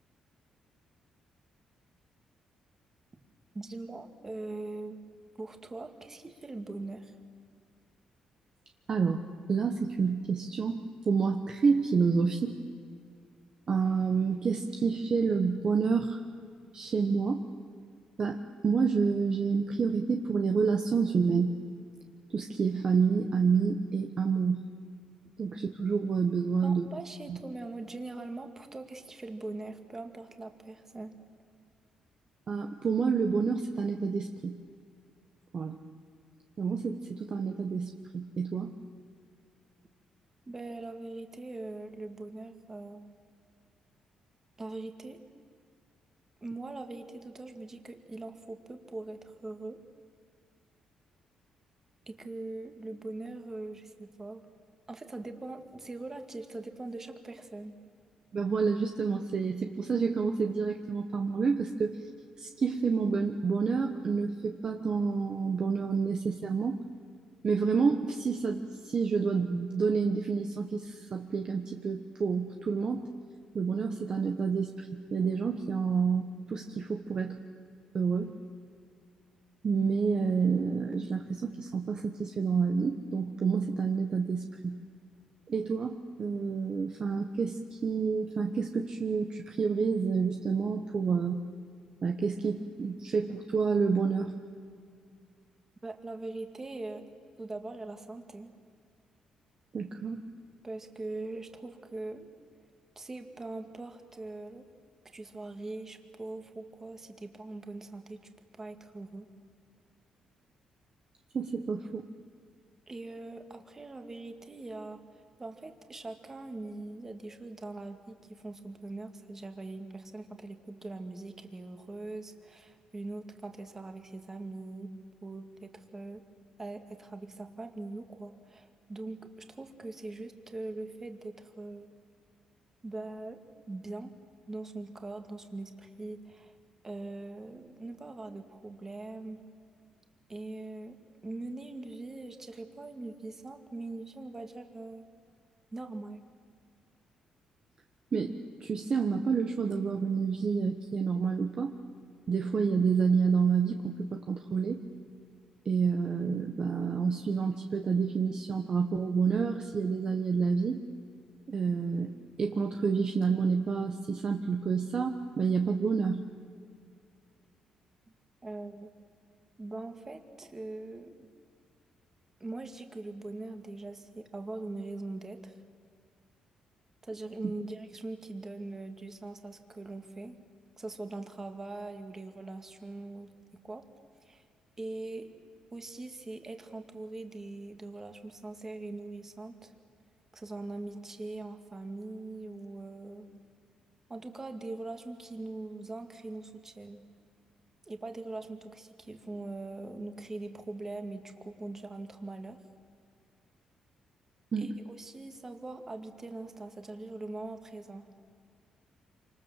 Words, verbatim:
Dis-moi, euh, pour toi, qu'est-ce qui fait le bonheur? Alors, là, c'est une question pour moi très philosophique. Euh, qu'est-ce qui fait le bonheur chez moi? Ben, moi, je- j'ai une priorité pour les relations humaines, tout ce qui est famille, amis et amour. Donc, j'ai toujours euh, besoin Non, de... pas chez toi, mais en mode généralement, pour toi, qu'est-ce qui fait le bonheur? Peu importe la personne. Euh, pour moi, le bonheur, c'est un état d'esprit. Voilà. Vraiment, c'est c'est tout un état d'esprit. Et toi? Ben, la vérité, euh, le bonheur, euh, la vérité, moi, la vérité, tout le temps, je me dis qu'il en faut peu pour être heureux et que le bonheur, euh, je sais pas. En fait, ça dépend, c'est relatif, ça dépend de chaque personne. Ben voilà, justement, c'est c'est pour ça que j'ai commencé directement par moi-même, parce que ce qui fait mon bon- bonheur ne fait pas ton bonheur nécessairement, mais vraiment, si, ça, si je dois donner une définition qui s'applique un petit peu pour tout le monde, le bonheur, c'est un état d'esprit. Il y a des gens qui ont tout ce qu'il faut pour être heureux, mais euh, j'ai l'impression qu'ils ne sont pas satisfaits dans la vie. Donc pour moi, c'est un état d'esprit. Et toi, euh, enfin, qu'est-ce qui, enfin, qu'est-ce que tu, tu priorises justement pour, euh, enfin, qu'est-ce qui fait pour toi le bonheur? Ben, la vérité, euh, tout d'abord, il y a la santé. D'accord. Parce que je trouve que, tu sais, peu importe euh, que tu sois riche, pauvre ou quoi, si t'es pas en bonne santé, tu peux pas être heureux. Ça, c'est pas faux. Et euh, après, la vérité, il y a... ben, en fait, chacun, il y a des choses dans la vie qui font son bonheur. C'est-à-dire, il y a une personne, quand elle écoute de la musique, elle est heureuse. Une autre, quand elle sort avec ses amis, ou peut-être euh, être avec sa famille ou quoi. Donc, je trouve que c'est juste euh, le fait d'être euh, bah, bien dans son corps, dans son esprit, euh, ne pas avoir de problème et euh, mener une vie, je dirais pas une vie simple, mais une vie, on va dire, euh, normale. Mais tu sais, on n'a pas le choix d'avoir une vie euh, qui est normale ou pas. Des fois, il y a des aléas dans la vie qu'on ne peut pas contrôler. Et euh, bah, en suivant un petit peu ta définition par rapport au bonheur, s'il y a des aléas de la vie, euh, et que notre vie finalement n'est pas si simple que ça, bah, il n'y a pas de bonheur. Euh, bah en fait, euh, moi je dis que le bonheur déjà c'est avoir une raison d'être, c'est-à-dire une direction qui donne euh, du sens à ce que l'on fait, que ce soit dans le travail ou les relations ou quoi. Et aussi, c'est être entouré des, de relations sincères et nourrissantes, que ce soit en amitié, en famille ou euh, en tout cas des relations qui nous ancrent et nous soutiennent. Et pas des relations toxiques qui vont euh, nous créer des problèmes et du coup conduire à notre malheur. Et Mm. aussi savoir habiter l'instant, c'est-à-dire vivre le moment présent.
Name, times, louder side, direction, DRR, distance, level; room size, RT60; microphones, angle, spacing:
voice 1, 3.5-5.0 5.4-7.2 26.6-31.1 40.5-43.1 44.6-45.2 46.4-49.8 52.1-54.4 54.9-57.8 95.8-97.0 97.4-98.5 100.6-102.3 103.0-104.7 105.1-108.2 108.6-109.3 112.9-124.9 125.2-126.2 126.6-131.9 132.8-133.4 133.7-134.1 134.5-136.6 136.8-139.4 140.3-141.0 141.2-145.0 145.7-146.2 168.4-168.9 169.6-171.3 172.4-175.6 177.0-180.4 180.8-183.3 183.6-183.8 184.3-184.4 184.8-185.3 185.7-189.7 190.3-193.3 194.1-197.0 197.9-202.6 204.6-208.1, right 2 dB, 20° right, 6 dB, 2.1 m, -41 dB
voice 2, 8.9-9.2 9.5-12.6 13.7-16.2 16.7-17.4 18.2-21.5 22.3-24.7 25.4-26.9 27.3-27.4 32.5-34.6 35.5-35.8 36.6-38.7 58.3-62.0 62.4-66.8 67.4-73.1 73.5-77.4 77.9-78.3 79.6-84.8 85.5-91.4 92.0-94.3 99.7-100.2 111.3-112.1 148.1-151.7 152.3-154.8 155.6-160.8 161.5-162.1 162.4-166.2 204.5-204.7, right 5 dB, 35° right, 4 dB, 1.2 m, -29 dB
28.0 x 26.0 x 7.5 m, 2.2 s
cardioid pair, 155°, 2 cm